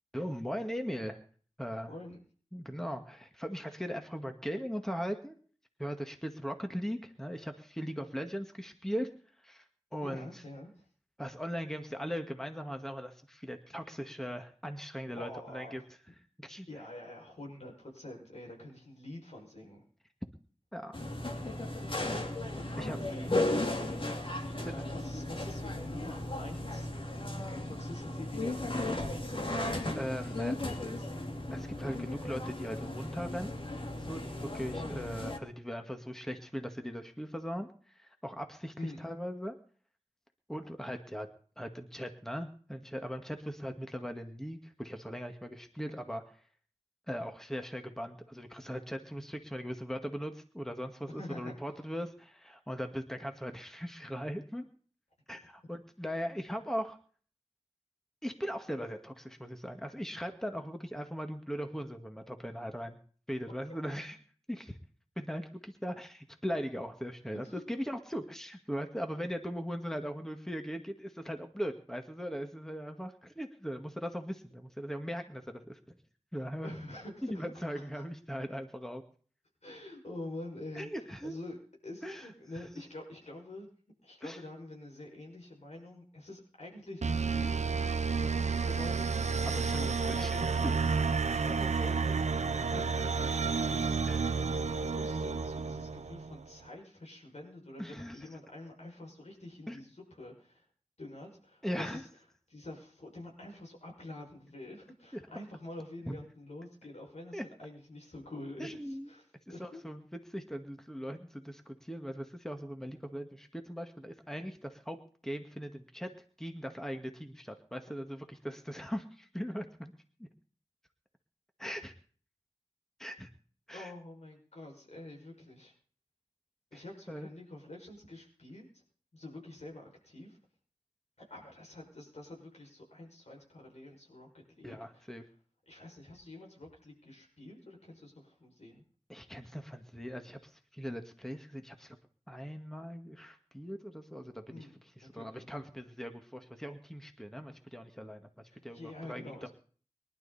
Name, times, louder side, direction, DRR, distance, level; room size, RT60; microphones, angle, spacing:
voice 1, 0.1-1.2 1.6-1.9 2.5-5.4 5.8-9.1 9.4-10.4 11.2-15.8 16.4-16.7 20.7-21.0 22.8-23.0 23.8-24.1 24.6-24.8 29.9-30.5 31.5-33.6 34.0-39.6 40.5-41.3 41.6-46.4 47.1-54.7 55.3-57.0 58.2-63.0 63.3-64.2 64.5-64.7 65.2-76.0 76.3-76.8 77.2-79.0 80.8-81.3 82.0-82.2 82.5-82.6 84.2-84.4 89.5-90.4 90.6-90.7 94.0-94.4 97.8-98.3 99.7-99.8 101.6-102.0 105.1-105.2 106.1-106.2 107.3-107.5 108.6-109.1 109.6-110.0 110.3-115.0 115.2-116.1 116.4-119.9 120.2-120.3 121.6-121.9 123.0-123.3 123.7-123.9 126.7-126.8 127.1-127.3 134.6-135.2 139.1-142.0 142.3-144.7 145.0-149.5, equal, 5° left, 5 dB, 1.9 m, -39 dB
voice 2, 1.9-2.2 10.0-10.9 15.1-15.8 16.7-19.8 22.5-23.3 24.4-26.9 27.5-29.3 30.1-31.1 38.8-39.0 51.1-51.5 63.7-63.8 67.4-67.6 76.6-78.0 79.6-81.6 81.8-83.7 84.0-87.6 88.1-90.8 91.1-94.1 94.5-100.6 101.0-102.0 102.5-109.8 123.7-125.7 126.7-128.8 129.1-130.4 131.2-135.2 135.7-138.8 144.5-145.5 148.5-149.5, left 1 dB, 70° left, 0 dB, 6.3 m, -47 dB
sound 1, 20.9-35.4, left 1 dB, 50° left, 2.5 m, -35 dB
sound 2, 87.0-96.4, right 5 dB, 80° right, 0.8 m, -31 dB
23.0 x 12.0 x 4.3 m, 0.44 s
wide cardioid pair, 50°, 12 cm